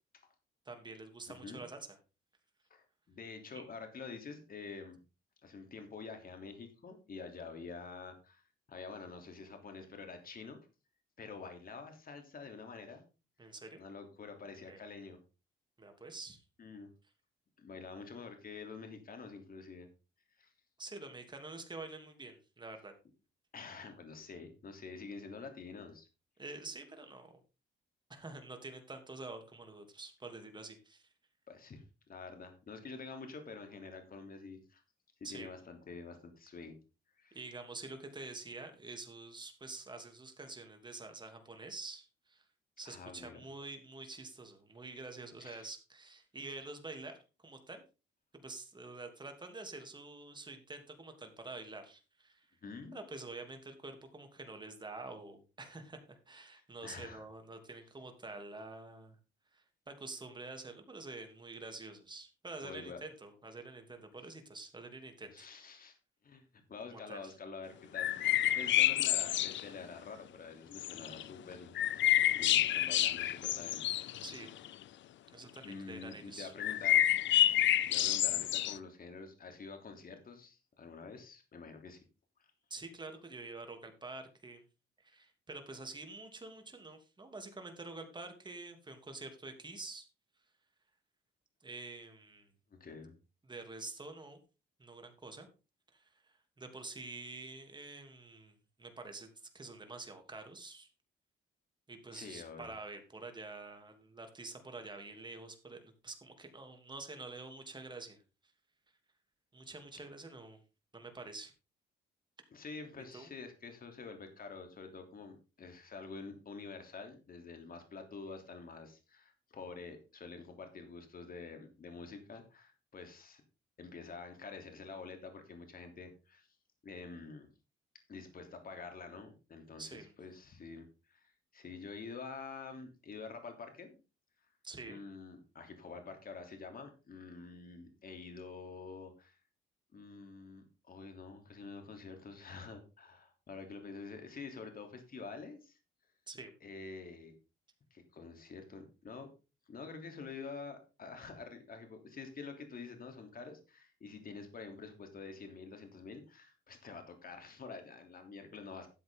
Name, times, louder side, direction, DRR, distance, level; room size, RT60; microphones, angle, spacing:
voice 1, 0.7-1.8 3.5-3.6 13.4-13.8 14.7-14.8 15.8-16.4 20.8-22.9 26.4-27.3 28.1-31.0 35.2-35.5 37.3-42.4 42.8-47.8 48.4-52.5 52.9-59.2 59.5-65.5 66.9-67.3 74.2-74.5 75.3-76.5 82.7-84.6 85.0-90.1 91.6-92.5 93.4-94.4 94.8-95.5 95.9-96.1 96.6-99.3 99.5-100.9 101.9-108.2 109.5-110.6 110.9-111.5 113.1-113.3 129.8-130.1 134.6-135.0 146.3-146.5, right 3 dB, 20° right, 5 dB, 2.9 m, -47 dB
voice 2, 1.3-1.6 2.7-5.0 5.4-10.6 11.2-13.1 13.8-15.2 16.6-16.9 17.6-19.9 20.4-20.5 23.5-26.1 31.5-34.8 35.3-36.8 37.2-37.4 42.8-43.4 45.4-45.7 52.6-53.0 56.5-57.2 62.6-63.0 65.3-66.0 66.2-66.4 66.7-73.8 75.6-77.0 77.9-82.0 92.7-93.2 102.1-102.7 112.5-123.4 123.8-126.5 126.8-127.5 128.1-134.0 134.9-139.4 139.9-145.8 146.6-147.3 147.9-149.3 149.7-158.9, left 4 dB, 45° left, 6 dB, 3.2 m, -48 dB
sound 1, 68.0-69.6 70.7-71.2 71.8-74.8 75.6-75.7 76.0-76.1 76.4-78.8, left 12 dB, 70° left, 0.6 m, -29 dB
12.5 x 8.0 x 3.8 m, 0.30 s
cardioid pair, 90°, 20 cm